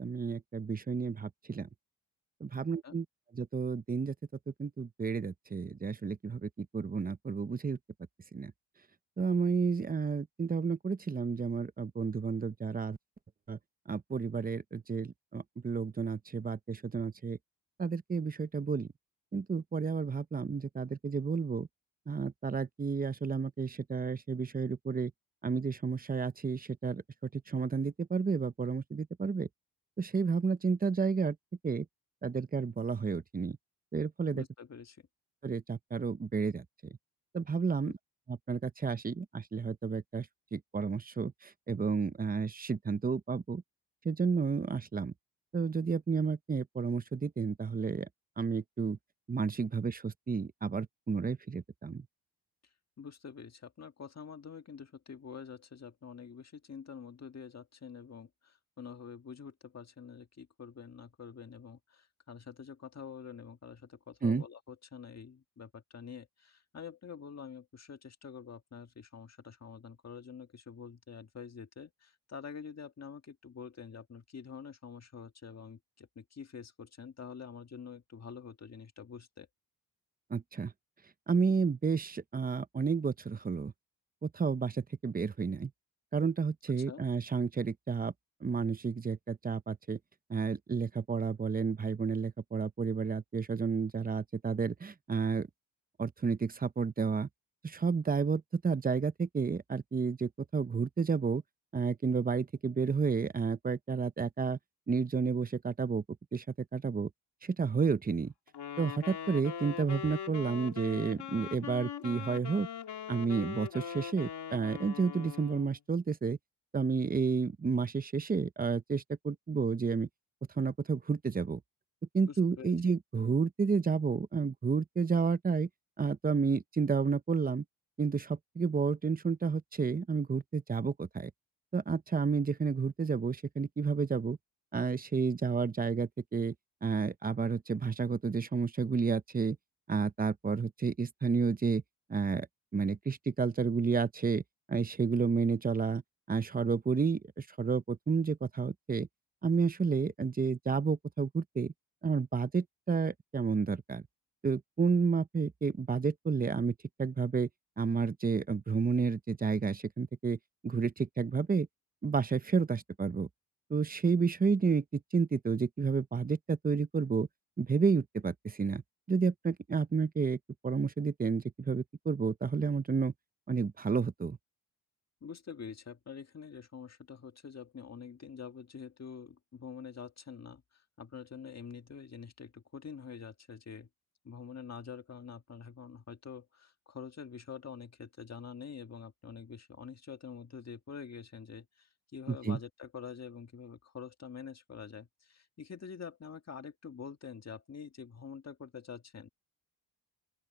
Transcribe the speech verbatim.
আমি একটা বিষয় নিয়ে ভাবছিলাম। তো ভাবনা হুম, কিন্তু যত দিন যাচ্ছে তত কিন্তু বেড়ে যাচ্ছে যে আসলে কিভাবে কি করব না করব বুঝেই উঠতে পারতেছি না। তো আমি আ চিন্তা ভাবনা করেছিলাম যে আমার আ বন্ধু-বান্ধব যারা আছে বা আ পরিবারের যে অ লোকজন আছে বা আত্মীয়স্বজন আছে তাদেরকে এই বিষয়টা বলি। কিন্তু পরে আবার ভাবলাম যে তাদেরকে যে বলব আ তারা কি আসলে আমাকে সেটা সে বিষয়ের উপরে আমি যে সমস্যায় আছি সেটার সঠিক সমাধান দিতে পারবে বা পরামর্শ দিতে পারবে? তো সেই ভাবনা চিন্তার জায়গা থেকে তাদেরকে আর বলা হয়ে ওঠেনি। তো এর ফলে দেখা বুঝতে পেরেছি। করে চাপটা আরো বেড়ে যাচ্ছে। তো ভাবলাম আপনার কাছে আসি। আসলে হয়তোবা একটা সঠিক পরামর্শ এবং আ সিদ্ধান্তও পাবো। সেজন্য আসলাম। তো যদি আপনি আমাকে পরামর্শ দিতেন তাহলে আমি একটু মানসিকভাবে স্বস্তি আবার পুনরায় ফিরে পেতাম। বুঝতে পেরেছি। আপনার কথার মাধ্যমে কিন্তু সত্যিই বোঝা যাচ্ছে যে আপনি অনেক বেশি চিন্তার মধ্য দিয়ে যাচ্ছেন এবং কোনোভাবে বুঝে উঠতে পারছেন না যে কি করবেন না করবেন এবং কারো সাথে যে কথা বলবেন এবং কারো সাথে কথাও হুম, বলা হচ্ছে না এই ব্যাপারটা নিয়ে। আমি আপনাকে বলব আমি অবশ্যই চেষ্টা করব আপনার এই সমস্যাটা সমাধান করার জন্য কিছু বলতে, অ্যাডভাইস দিতে। তার আগে যদি আপনি আমাকে একটু বলতেন যে আপনার কি ধরনের সমস্যা হচ্ছে এবং কি আপনি কি ফেস করছেন তাহলে আমার জন্য একটু ভালো হতো জিনিসটা বুঝতে। আচ্ছা। আমি বেশ আ অনেক বছর হলো কোথাও বাসা থেকে বের হই নাই। কারণটা হচ্ছে আচ্ছা, আ সাংসারিক চাপ, মানসিক যে একটা চাপ আছে, আ লেখাপড়া বলেন, ভাই-বোনের লেখাপড়া, পরিবারের আত্মীয়স্বজন যারা আছে তাদের আ অর্থনৈতিক সাপোর্ট দেওয়া। তো সব দায়বদ্ধতার জায়গা থেকে আরকি যে কোথাও ঘুরতে যাবো আ কিংবা বাড়ি থেকে বের হয়ে আ কয়েকটা রাত একা নির্জনে বসে কাটাবো, প্রকৃতির সাথে কাটাবো, সেটা হয়ে ওঠেনি। তো হঠাৎ করে চিন্তা ভাবনা করলাম যে উম এবার কি হয় হোক, আমি বছর শেষে আ যেহেতু ডিসেম্বর মাস চলতেছে, তো আমি এই মাসের শেষে আ চেষ্টা করব যে আমি কোথাও না কোথাও ঘুরতে যাবো। তো কিন্তু বুঝতে এই পেরেছি। যে ঘুরতে যে যাবো, আ ঘুরতে যাওয়াটাই আ তো আমি চিন্তা ভাবনা করলাম। কিন্তু সবথেকে বড় টেনশনটা হচ্ছে আমি ঘুরতে যাবো কোথায়? তো আচ্ছা আমি যেখানে ঘুরতে যাবো সেখানে কিভাবে যাবো? আ সেই যাওয়ার জায়গা থেকে আ আবার হচ্ছে ভাষাগত যে সমস্যাগুলি আছে, আ তারপর হচ্ছে স্থানীয় যে আ মানে কৃষ্টি কালচার গুলি আছে, আ সেগুলো মেনে চলা। আ সর্বোপরি সর্বপ্রথম যে কথা হচ্ছে, আমি আসলে যে যাবো কোথাও ঘুরতে, আমার বাজেটটা কেমন দরকার? তো কোন মাফিক এ বাজেট করলে আমি ঠিকঠাকভাবে আমার যে আ ভ্রমণের যে জায়গা, সেখান থেকে ঘুরে ঠিকঠাকভাবে বাসায় ফেরত আসতে পারবো? তো সেই বিষয় নিয়ে একটু চিন্তিত যে কিভাবে বাজেটটা তৈরি করব ভেবেই উঠতে পারতেছি না। যদি আপনাকে আপনাকে একটু পরামর্শ দিতেন যে কিভাবে কি করব তাহলে আমার জন্য অনেক ভালো হতো। বুঝতে পেরেছি। আপনার এখানে যে সমস্যাটা হচ্ছে যে আপনি অনেকদিন যাবৎ যেহেতু ভ্রমণে যাচ্ছেন না, আপনার জন্য এমনিতেও এই জিনিসটা একটু কঠিন হয়ে যাচ্ছে যে ভ্রমণে না যাওয়ার কারণে আপনার এখন হয়তো খরচের বিষয়টা অনেক ক্ষেত্রে জানা নেই এবং আপনি অনেক বেশি অনিশ্চয়তার মধ্য দিয়ে পড়ে গিয়েছেন যে কিভাবে জি। বাজেটটা করা যায় এবং কিভাবে খরচটা ম্যানেজ করা যায়। এক্ষেত্রে যদি আপনি আমাকে আরেকটু বলতেন যে আপনি যে ভ্রমণটা করতে চাচ্ছেন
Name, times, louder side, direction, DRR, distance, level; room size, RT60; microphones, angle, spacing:
voice 1, 0.0-1.7 2.4-3.1 3.3-4.1 4.6-7.8 8.3-8.5 9.2-13.0 13.5-13.6 13.9-17.4 17.8-18.9 19.3-21.7 22.1-25.1 25.4-29.5 30.0-31.4 31.6-31.9 32.2-33.6 33.9-34.4 35.4-36.6 37.3-37.9 38.3-40.3 40.5-43.6 44.0-45.1 45.5-48.1 48.4-49.0 49.3-52.0 64.2-64.4 80.3-80.7 81.3-83.7 84.2-85.7 86.1-88.1 88.4-90.0 90.3-95.5 96.0-97.3 97.6-101.4 101.7-104.6 104.9-106.0 106.3-106.4 106.7-107.1 107.4-108.3 108.8-112.7 113.1-116.4 116.7-120.1 120.6-121.6 122.1-125.7 126.0-127.6 128.0-131.3 131.7-134.4 134.7-136.5 136.8-139.6 139.9-141.8 142.1-142.5 142.7-144.4 144.7-146.0 146.3-149.1 149.4-151.7 152.0-154.0 154.4-157.5 157.8-160.4 160.6-161.7 162.0-163.3 163.7-167.3 167.6-168.8 169.1-170.4 170.6-173.1 173.5-174.4 192.3-192.6, right 5 dB, 20° right, 0.7 m, -31 dB
voice 2, 34.3-35.0 37.8-37.9 53.0-79.5 86.9-87.0 122.2-122.7 175.2-180.6 181.0-183.9 184.2-199.3, left 6 dB, 40° left, 1.8 m, -47 dB
Wind instrument woodwind instrument, 108.5-115.8, left 8 dB, 75° left, 2.5 m, -41 dB
open air
wide cardioid pair, 140°, 40 cm